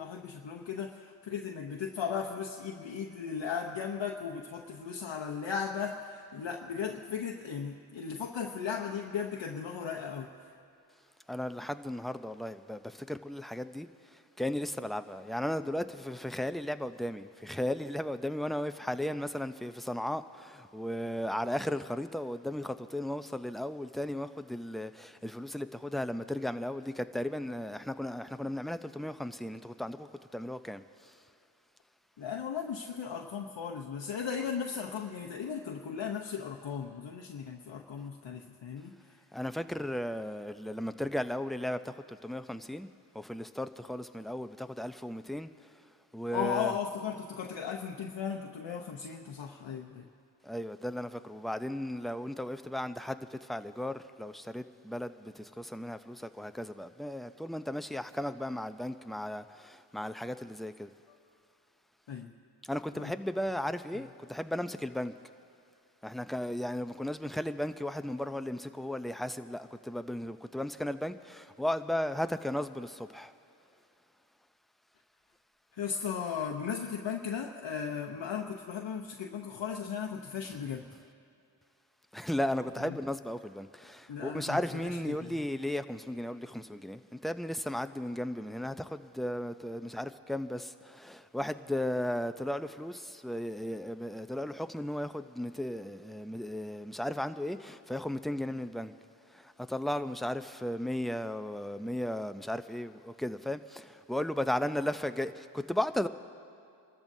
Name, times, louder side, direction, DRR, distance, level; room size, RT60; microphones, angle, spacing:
voice 1, 0.0-10.3 32.2-38.9 46.3-50.1 61.1-61.2 62.1-62.3 63.0-63.1 75.7-80.8 82.8-83.0 84.1-85.4, left 7 dB, 70° left, 1 dB, 0.9 m, -36 dB
voice 2, 11.3-13.9 14.1-31.1 39.3-42.9 43.1-45.5 46.1-46.7 50.4-60.9 62.6-65.1 66.0-73.3 80.5-81.0 82.1-98.9 99.3-106.1, left 1 dB, ahead, 9 dB, 0.5 m, -35 dB
28.0 x 13.5 x 2.7 m, 2.6 s
cardioid pair, 55°, 45 cm